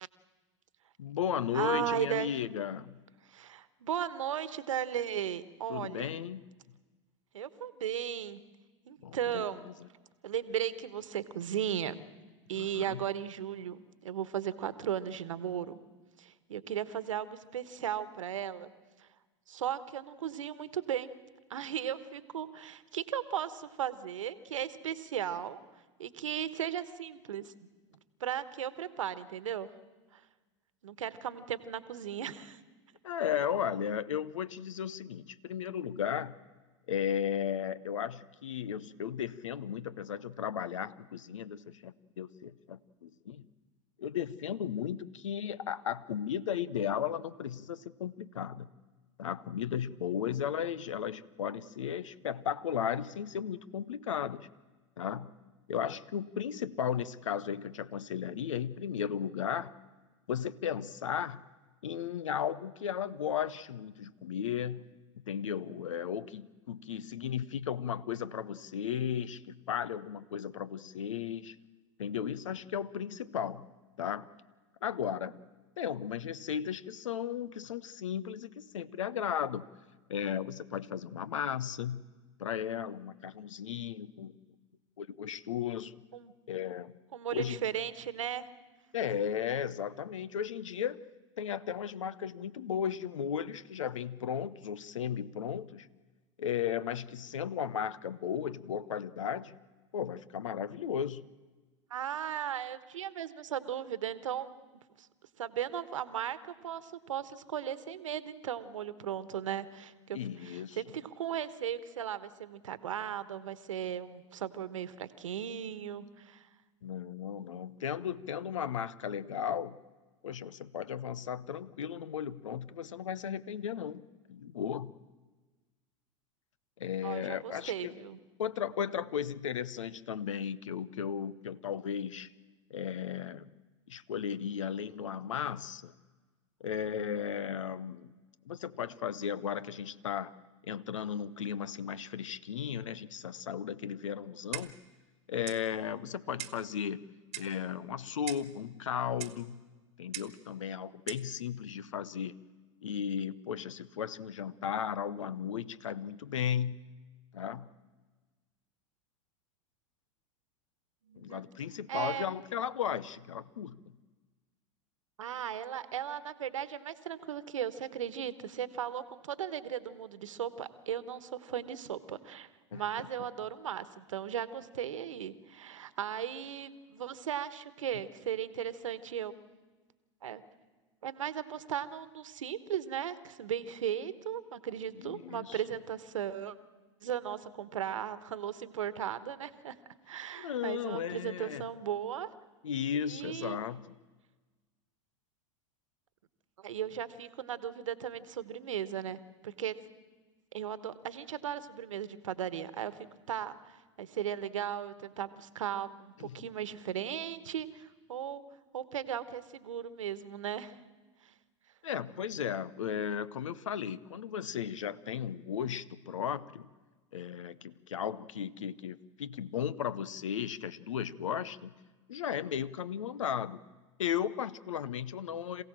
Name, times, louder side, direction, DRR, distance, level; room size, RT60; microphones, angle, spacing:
voice 1, 1.0-3.0 5.7-6.4 9.0-9.7 12.5-13.1 33.0-36.3 36.9-43.4 44.0-48.7 49.2-54.5 55.0-55.3 55.7-59.7 60.3-61.4 61.8-64.9 65.3-71.6 72.0-73.7 74.0-74.3 74.8-75.4 75.8-79.6 80.1-82.1 82.4-84.4 85.0-86.0 86.5-87.0 87.3-87.7 88.9-91.0 91.4-95.9 96.4-99.6 99.9-101.3 110.1-110.8 116.8-119.8 120.2-124.0 124.3-124.9 126.8-127.9 128.4-132.3 132.7-133.5 133.9-135.9 136.6-138.1 138.5-140.3 140.6-144.7 145.3-147.1 147.4-149.6 150.0-152.4 152.8-156.9 157.3-157.7 161.2-163.9 172.7-173.1 184.9-185.6 190.4-191.6 192.6-193.9 206.2-206.4 211.8-216.7 217.1-221.7 222.1-223.6 224.0-225.6, left 9 dB, 85° left, 19 dB, 0.8 m, -35 dB
voice 2, 1.5-2.3 3.3-6.1 7.3-8.4 8.9-9.7 10.2-12.0 12.5-15.8 16.2-18.7 19.0-19.1 19.5-21.1 21.5-25.6 26.0-27.7 28.2-29.7 30.1-30.2 30.8-32.6 86.1-86.3 87.1-88.5 101.9-104.5 105.0-105.1 105.4-106.4 106.6-116.5 127.0-128.2 161.1-161.4 161.9-162.3 165.2-179.3 180.2-180.4 181.0-186.5 187.0-189.7 190.1-192.3 193.0-193.6 196.6-199.7 200.5-208.4 208.7-210.7, right 9 dB, 85° right, 15 dB, 1.2 m, -36 dB
Clock, 144.5-144.9 145.5-145.6 146.4-146.7 147.3-147.6 148.3-148.5 149.2-149.4 150.1-150.4 151.1-151.3, right 14 dB, 40° right, 1.4 m, -41 dB
27.0 x 16.5 x 7.5 m, 1.3 s
hypercardioid pair, 90°, 16 cm